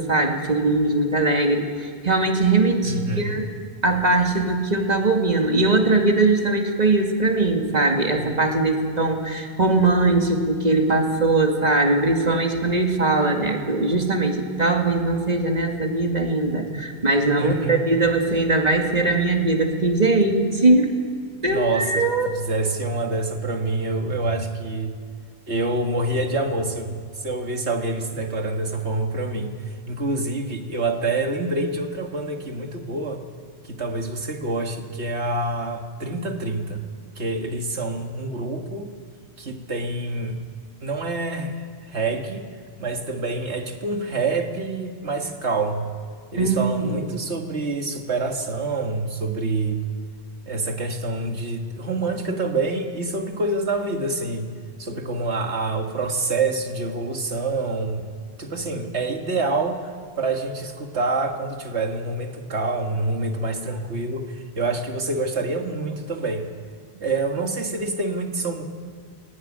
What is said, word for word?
sabe? Todo mundo muito alegre. Realmente remetia a parte do que eu tava ouvindo. E Outra Vida justamente foi isso pra mim, sabe? Essa parte desse tom romântico que ele passou, sabe? Principalmente quando ele fala, né? Justamente, talvez não seja nessa vida ainda, mas na outra vida você ainda vai ser a minha vida. Eu fiquei, gente, Nossa, se tu fizesse uma dessa pra mim, eu, eu acho que eu morria de amor se eu, se eu ouvisse alguém me se declarando dessa forma pra mim. Inclusive, eu até lembrei de outra banda aqui muito boa, que talvez você goste, que é a trinta trinta, que eles são um grupo que tem, não é reggae, mas também é tipo um rap mais calmo. Eles falam muito sobre superação, sobre essa questão de romântica também e sobre coisas da vida, assim, sobre como a, a, o processo de evolução, tipo assim, é ideal pra gente escutar quando tiver num momento calmo, num momento mais tranquilo. Eu acho que você gostaria muito também. É, eu não sei se eles têm muito, são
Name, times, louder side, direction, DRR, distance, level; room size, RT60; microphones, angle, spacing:
voice 1, 0.0-3.5 3.8-21.0 21.4-22.3 46.4-47.0, right 2 dB, 40° right, 3 dB, 2.3 m, -20 dB
voice 2, 2.8-3.4 17.4-17.9 21.5-22.1 22.3-25.0 25.5-29.5 29.9-33.2 33.6-36.8 37.2-38.9 39.4-40.4 40.8-42.4 42.8-45.9 46.3-49.8 50.5-54.5 54.8-58.1 58.4-66.5 66.9-68.6, right 2 dB, 85° right, 4 dB, 2.2 m, -26 dB
18.0 x 17.5 x 10.0 m, 2.1 s
omnidirectional pair, 1.1 m